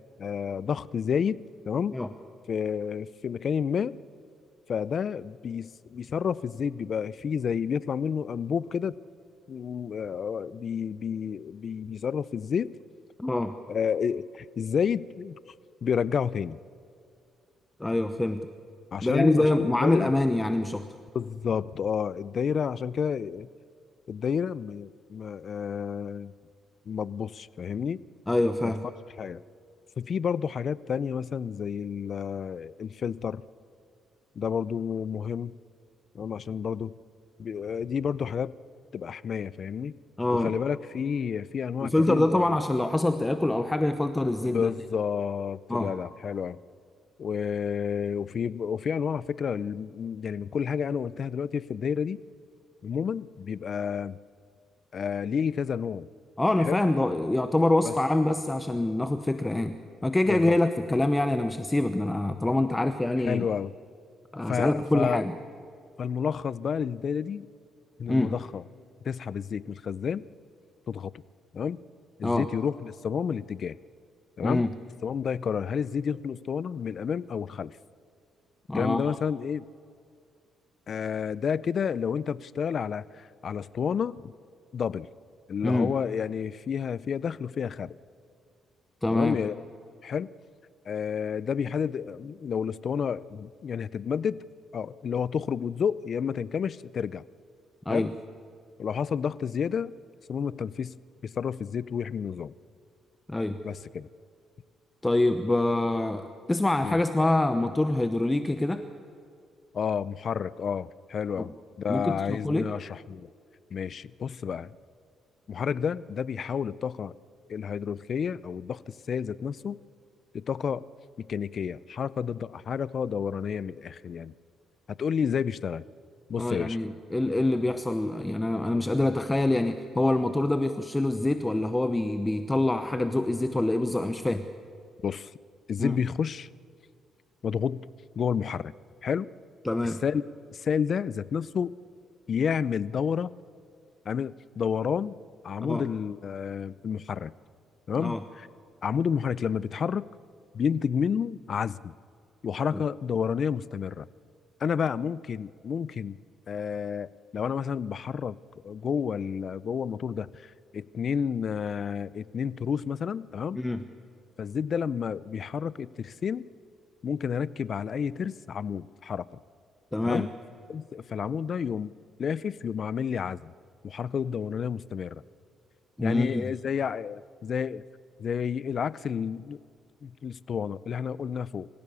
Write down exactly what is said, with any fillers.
آه، ضغط زايد، تمام، اه. في في مكان ما. فده بيس بيصرف الزيت، بيبقى فيه زي بيطلع منه انبوب كده، م- آه، بي بي بي بيصرف الزيت. اه. آه، الزايد بيرجعه تاني. ايوه فهمت. ده يعني عشان زي عشان معامل الدايره. اماني يعني مش اكتر. بالظبط، اه الدايره عشان كده الدايره ما ما, آه ما تبصش، فاهمني؟ ايوه ما فاهم. يحصلش حاجه. ففي برضو حاجات تانية مثلا زي ال- آه، الفلتر. ده برضو مهم، تمام، عشان برضو بي- دي برضو حاجات تبقى حماية، فاهمني؟ وخلي اه. بالك في في انواع الفلتر كتير. ده طبعا عشان لو حصل تآكل او حاجه يفلتر الزيت ده تاني. بالظبط، جدع، اه. حلو قوي. وفي وفي انواع على فكره، يعني من كل حاجه انا قلتها دلوقتي في الدايره دي عموما بيبقى آه ليه كذا نوع. اه انا حلو. فاهم، ده يعتبر وصف بس عام بس عشان ناخد فكره يعني. انا كده كده جاي لك بالظبط، في الكلام يعني، انا مش هسيبك ده، انا طالما انت عارف حلو يعني قوي. ف هسألك في ف كل حاجه. فالملخص بقى للدايره دي ان امم. المضخه تسحب الزيت من الخزان، تضغطه، تمام، الزيت اه. يروح للصمام الاتجاه، تمام. امم. الصمام ده يقرر هل الزيت يدخل الاسطوانه من الامام او الخلف. الكلام ده اه. مثلا ايه؟ آه ده كده لو انت بتشتغل على على اسطوانه دبل، اللي هو امم. يعني فيها فيها دخل وفيها خارج، تمام تمام. يعني. حلو. آه ده بيحدد لو الاسطوانه يعني هتتمدد، اه اللي هو تخرج وتزق، يا اما تنكمش ترجع. حلو. ايوه. ولو حصل ضغط زياده، صمام التنفيذ بيصرف الزيت ويحمي النظام. ايوه. بس كده. طيب آه، تسمع عن حاجه مم. اسمها موتور هيدروليكي كده؟ اه، محرك، اه حلو قوي ده. ممكن تشرحه عايزني لي؟ اشرحه لك؟ ماشي، بص بقى. المحرك ده ده بيحول الطاقه الهيدروليكيه او الضغط السائل ذات نفسه لطاقه ميكانيكيه، حركه ضد حركه دورانيه من الاخر يعني. هتقول لي ازاي بيشتغل؟ اه بص يا باشا. يعني ايه ال- إيه اللي بيحصل يعني؟ انا انا مش قادر اتخيل يعني، هو الموتور ده بيخش له الزيت ولا هو بي بيطلع حاجه تزق الزيت ولا ايه بالظبط؟ أنا مش فاهم. بص، الزيت مم. بيخش مضغوط جوه المحرك، حلو. تمام. السائل السائل ده ذات نفسه يعمل دوره، عامل دوران عمود اه. ال- آه، المحرك، تمام. اه. عمود المحرك لما بيتحرك بينتج منه عزم وحركه دورانيه مستمره. انا بقى ممكن ممكن آه لو انا مثلا بحرك جوه ال- جوه الموتور ده اتنين آه اتنين تروس مثلا، تمام. امم. فالزيت ده لما بيحرك الترسين ممكن اركب على اي ترس عمود حركه، تمام. تمام. فالعمود ده يقوم لافف، يقوم عامل لي عزم وحركه دورانيه مستمره. يعني امم. زي زي زي العكس ال- الاسطوانه اللي احنا قلناها فوق.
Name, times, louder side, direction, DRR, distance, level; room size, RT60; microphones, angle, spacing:
voice 1, 0.2-2.0 2.5-4.0 4.7-9.0 9.5-12.7 13.7-15.4 15.8-16.6 18.9-20.1 21.1-23.5 24.1-26.3 26.9-28.0 28.6-28.7 29.2-29.4 30.0-33.4 34.4-35.5 36.1-36.9 37.4-38.5 38.9-40.0 40.3-42.6 44.5-46.6 47.2-52.2 52.8-54.2 54.9-56.1 56.6-56.8 57.8-57.9 60.3-60.5 63.2-63.7 64.5-65.2 66.0-67.5 68.0-68.6 69.0-70.2 70.9-71.1 71.5-71.8 72.2-73.8 74.4-74.7 75.0-77.7 78.7-79.7 80.9-84.3 84.7-85.1 85.5-87.9 89.1-89.6 90.0-90.3 90.9-94.4 94.7-97.2 97.9-98.1 98.8-99.9 100.3-101.0 101.2-102.5 103.6-104.1 106.8-107.0 109.7-113.3 113.7-114.8 115.5-117.1 117.5-119.8 120.3-120.8 121.2-124.3 124.9-125.8 126.3-126.8 135.0-135.3 135.7-136.5 137.4-137.9 138.2-138.7 139.0-139.3 139.8-140.2 140.5-141.7 142.3-143.3 144.1-145.2 145.4-147.3 147.9-148.5 148.8-150.1 150.5-151.9 152.4-154.1 154.6-156.2 156.5-158.4 158.6-163.6 164.4-166.5 167.0-169.3 170.0-170.3 170.7-171.9 172.2-173.5 173.8-175.2 176.0-177.8 178.2-179.6 180.0-181.7, left 7 dB, 50° left, 19 dB, 0.5 m, -30 dB
voice 2, 13.2-13.6 17.8-18.5 19.0-20.8 28.3-28.8 40.2-40.5 41.8-44.7 45.7-45.9 56.4-59.8 60.0-63.5 64.3-65.3 68.1-68.3 72.2-72.5 74.4-74.7 78.7-79.2 85.6-85.9 89.0-89.4 97.9-98.1 103.3-103.6 105.0-108.8 111.4-111.5 111.9-112.7 126.4-134.4 135.8-135.9 139.6-140.0 145.6-145.8 148.0-148.2 152.7-152.8 163.5-163.9 169.9-170.3 176.0-176.5, left 2 dB, 15° left, 9 dB, 0.9 m, -25 dB
26.0 x 16.0 x 7.0 m, 2.4 s
cardioid pair, 90°, 0 cm